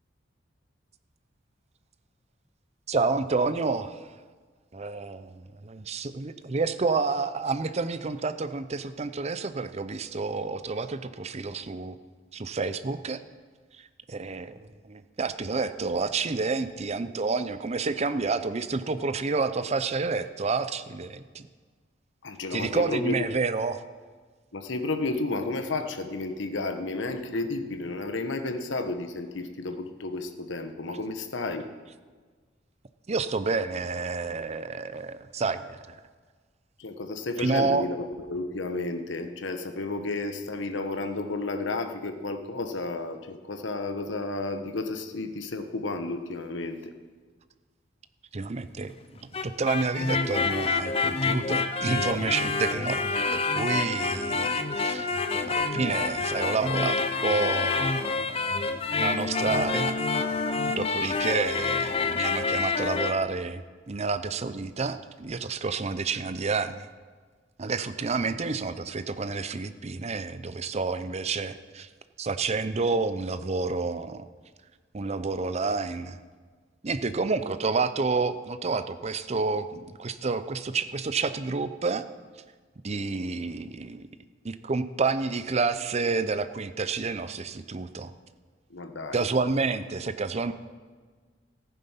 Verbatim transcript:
Ciao Antonio. Eh, s- riesco a, a mettermi in contatto con te soltanto adesso perché ho visto, ho trovato il tuo profilo su, su Facebook e caspita, ho detto, accidenti Antonio, come sei cambiato? Ho visto il tuo profilo, la tua faccia e ho detto, accidenti. Angelo, Ti ma sei ricordi di proprio me, tu? vero? Ma sei proprio tu, ma come faccio a dimenticarmi? Ma è incredibile, non avrei mai pensato di sentirti dopo tutto questo tempo. Ma come stai? Io sto bene, sai, Cioè, cosa stai facendo di lavoro fino, ultimamente? Cioè, sapevo che stavi lavorando con la grafica e qualcosa, cioè, cosa, cosa- di cosa sti- ti stai occupando ultimamente? ultimamente tutta la mia vita è attorno ai computer, information technology, per cui alla fine, sai, ho lavorato un po' nella nostra area, dopodiché mi hanno chiamato a lavorare in Arabia Saudita, io ho trascorso una decina di anni. Adesso ultimamente mi sono trasferito qua nelle Filippine, dove sto invece facendo un lavoro, un lavoro online. Niente, comunque ho trovato, ho trovato questo, questo, questo, questo chat group di, di compagni di classe della quinta C del nostro istituto. Ma dai. Casualmente, se casualmente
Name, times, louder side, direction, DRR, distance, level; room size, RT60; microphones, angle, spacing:
voice 1, 2.9-4.1 4.7-12.0 12.3-13.2 13.8-21.5 22.5-23.8 33.1-36.0 37.4-37.9 48.3-48.9 49.4-55.1 55.5-58.5 59.0-60.0 60.6-66.9 67.6-71.9 72.2-74.2 74.9-76.2 76.8-82.0 82.8-84.1 84.4-88.1 89.1-90.5, right 4 dB, 35° right, 12 dB, 0.6 m, -29 dB
voice 2, 22.2-23.2 24.5-31.7 36.8-46.9 68.2-68.3 88.7-89.3, left 2 dB, 75° left, 8 dB, 1.1 m, -32 dB
sound 1, 49.2-63.1, left 4 dB, 30° left, 0.6 m, -27 dB
14.5 x 9.4 x 5.7 m, 1.5 s
head